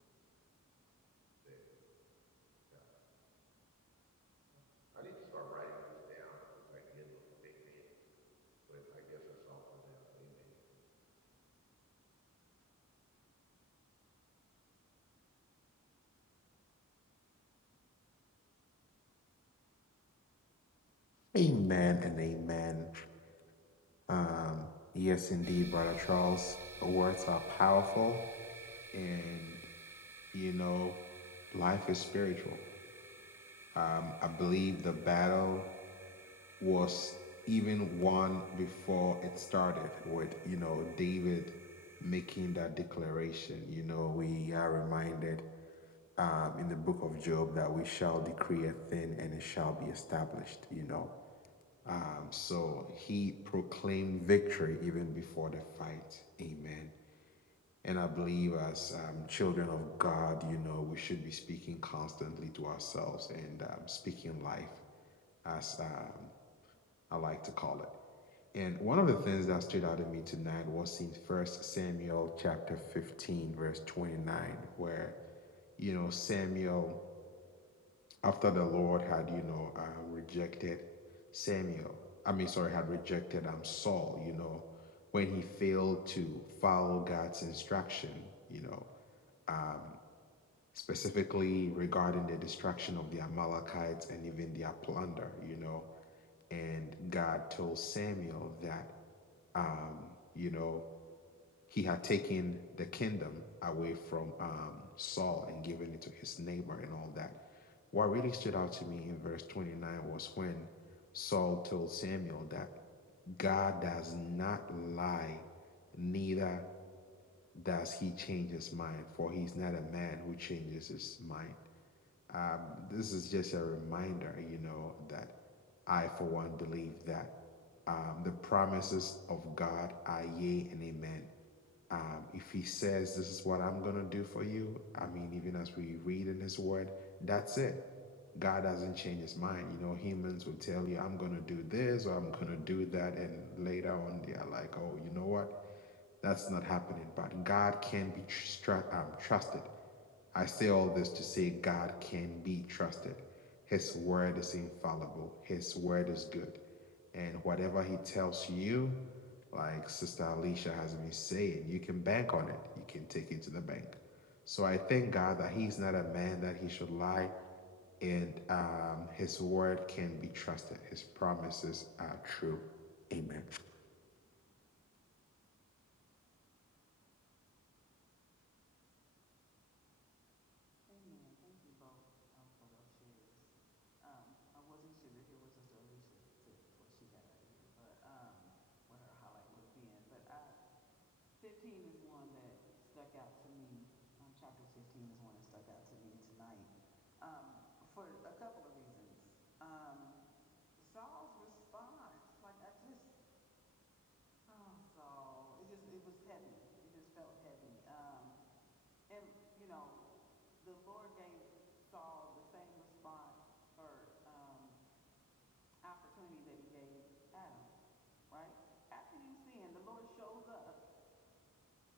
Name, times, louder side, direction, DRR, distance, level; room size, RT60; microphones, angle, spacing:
voice 1, 4.9-7.9 8.7-10.5, right 1 dB, 55° right, -4 dB, 5.1 m, -53 dB
voice 2, 21.3-23.1 24.1-28.2 28.9-29.6 30.3-31.0 31.5-32.6 33.7-35.7 36.6-37.2 37.5-41.5 42.0-45.4 46.2-51.1 51.8-56.9 57.8-64.8 65.4-66.3 67.1-67.9 68.5-75.2 75.8-77.0 78.2-80.8 81.3-84.6 85.1-88.9 89.5-90.0 90.7-95.9 96.5-98.9 99.5-100.8 101.7-107.4 107.9-110.7 111.1-112.7 113.3-115.4 115.9-116.7 117.5-121.5 122.3-125.3 125.9-127.3 127.9-131.3 131.9-136.9 137.2-137.8 138.3-145.5 146.2-149.6 150.3-153.2 153.7-156.5 157.1-159.0 159.5-163.9 164.5-167.3 168.0-172.6 173.1-173.6, left 3 dB, 40° left, 11 dB, 0.8 m, -37 dB
sound 1, 25.4-42.6, right 2 dB, 10° right, 1.7 m, -54 dB
voice 3, 180.9-182.0 182.3-183.4 184.0-188.5 188.9-190.6 191.4-192.6 192.9-193.9 194.2-196.7 197.2-199.3 199.6-200.2 200.8-203.0 204.5-208.4 209.1-210.1 210.6-211.5 211.9-213.4 213.8-214.8 215.8-217.1 217.3-217.7 218.3-218.6 218.9-220.8, equal, 5° left, 0 dB, 3.3 m, -60 dB
28.5 x 26.0 x 7.1 m, 2.3 s
head